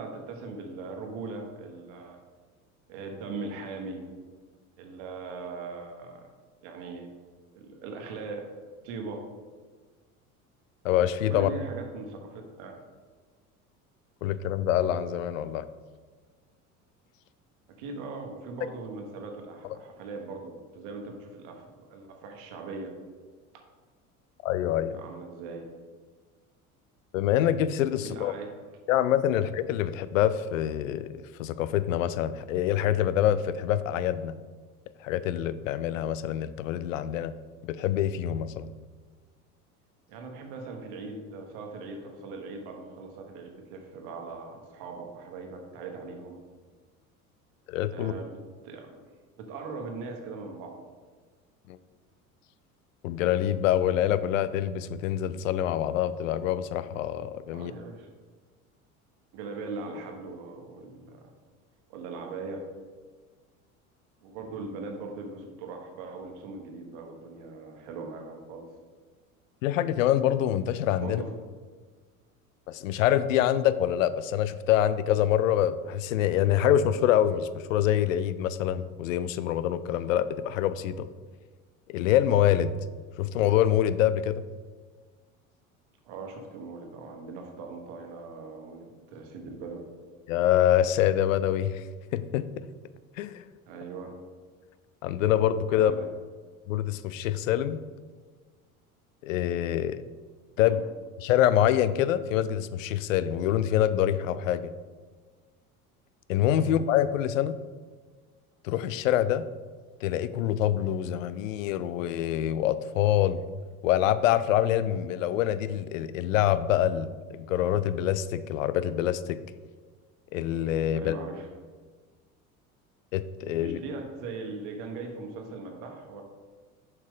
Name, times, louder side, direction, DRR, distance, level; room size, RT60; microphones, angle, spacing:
voice 1, 0.0-2.2 2.9-4.0 4.8-6.3 6.6-7.1 7.5-8.5 8.8-9.2 11.3-12.7 17.8-22.9 24.9-25.6 28.0-28.5 40.1-46.4 47.9-48.4 48.6-49.0 49.4-50.8 57.5-58.1 59.3-61.3 61.9-62.6 64.2-68.7 71.0-71.4 86.0-89.9 93.7-94.1 95.7-96.1 100.6-100.8 106.5-106.8 120.9-121.5 123.6-126.2, right 3 dB, 55° right, 3 dB, 1.4 m, -40 dB
voice 2, 10.8-11.5 14.2-15.6 24.4-25.0 27.1-28.3 28.9-31.1 31.4-34.3 35.0-37.3 37.6-38.7 47.7-48.1 51.7-51.8 53.0-57.7 69.6-71.2 72.7-81.1 81.9-82.7 83.2-84.4 90.3-91.8 92.1-92.7 93.2-93.4 95.0-95.9 96.7-97.8 99.2-100.0 100.6-100.8 101.2-104.7 106.3-107.5 108.6-109.4 110.0-113.4 113.8-119.4 120.3-121.2 123.1-123.8, left 11 dB, 65° left, 15 dB, 0.5 m, -25 dB
7.2 x 5.7 x 3.7 m, 1.5 s
figure-of-eight pair, 70°, 44 cm